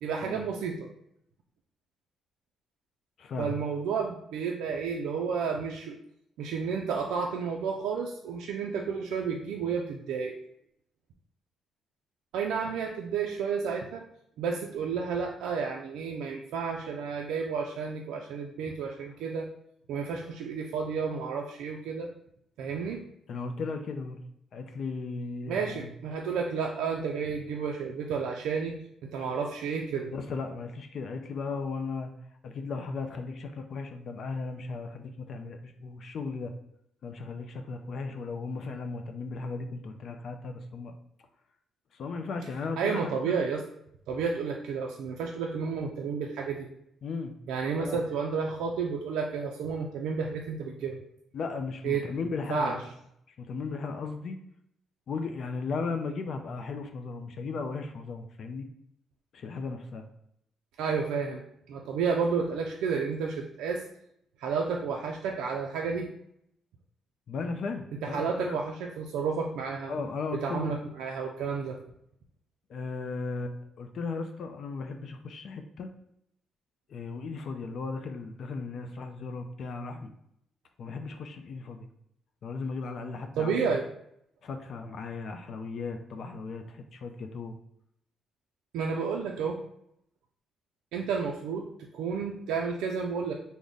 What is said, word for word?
يبقى حاجات بسيطه. فاهم. فالموضوع بيبقى ايه اللي هو مش مش ان انت قطعت الموضوع خالص، ومش ان انت كل شويه بتجيب وهي بتتضايق. اي نعم هي هتتضايق شويه ساعتها، بس تقول لها لا يعني ايه ما ينفعش، انا جايبه عشانك وعشان البيت وعشان كده، وما ينفعش اخش بايدي فاضيه وما اعرفش ايه وكده. فاهمني؟ انا قلت لها كده برضه، قالت لي ماشي، ما هتقول لك لا انت جاي تجيبه عشان البيت ولا عشاني، انت ما اعرفش ايه يا كده. اسطى لا، ما قالتليش كده. قالت لي بقى وانا اكيد لو حاجه هتخليك شكلك وحش قدام اهلي انا مش هخليك ما تعملهاش، والشغل ده انا مش هخليك شكلك وحش، ولو هم فعلا مهتمين بالحاجه دي كنت قلت لك هاتها، بس هم بس هو ما ينفعش يعني. انا قلت ايوه، ما لها طبيعي يا اسطى، طبيعي تقول لك كده، اصل ما ينفعش تقول لك ان هم مهتمين بالحاجه دي. امم يعني ايه مثلا تبقى انت رايح خاطب وتقول لك اصل هم مهتمين بالحاجات اللي انت بتجيبها؟ لا مش ايه، مهتمين ما بالحاجه، ينفعش. مش مهتمين بالحاجه قصدي. وجه يعني اللي انا لما اجيبها هبقى حلو في نظرهم، مش هجيبها وحش في نظرهم، فاهمني؟ مش الحاجه نفسها. ايوه فاهم، ما طبيعي برضه ما تقولكش كده، لان انت مش هتقاس حلاوتك ووحشتك على الحاجه دي. ما انا فاهم انت انا. حلاوتك ووحشتك في تصرفك معاها، اه انا في قلت تعاملك لها معاها والكلام ده. آه قلت لها يا اسطى انا ما بحبش اخش حته آه وايدي فاضيه، اللي هو داخل داخل الناس راح زياره بتاع راح، ما بحبش اخش بايدي فاضيه. لو لازم اجيب على الاقل حتى طبيعي. فاكهه معايا، حلويات، طبق حلويات، حته شويه جاتوه. ما انا بقول لك اهو، انت المفروض تكون تعمل كذا، بقول لك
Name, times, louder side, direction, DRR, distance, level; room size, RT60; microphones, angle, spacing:
voice 1, 0.0-0.9 3.4-6.0 6.4-10.4 12.3-14.0 14.4-19.5 19.9-22.1 22.6-23.0 25.5-30.1 42.8-43.6 44.1-46.7 47.5-51.0 51.8-52.0 52.5-52.8 60.8-63.8 64.4-66.1 68.0-69.9 70.3-71.8 83.4-83.9 88.7-89.6 90.9-91.7 91.9-93.3, right 5 dB, 90° right, 1 dB, 0.3 m, -31 dB
voice 2, 3.2-3.6 23.3-24.2 24.5-25.9 30.1-32.1 32.4-36.5 37.0-40.9 41.9-43.4 47.0-47.3 47.8-48.0 51.3-52.8 53.4-54.4 55.1-58.7 59.3-60.0 67.3-68.6 69.9-70.7 72.7-75.9 76.9-80.1 80.8-81.9 82.4-83.7 84.4-87.6, left 4 dB, 60° left, 6 dB, 0.4 m, -36 dB
3.4 x 2.1 x 3.8 m, 0.74 s
cardioid pair, 90°, 0 cm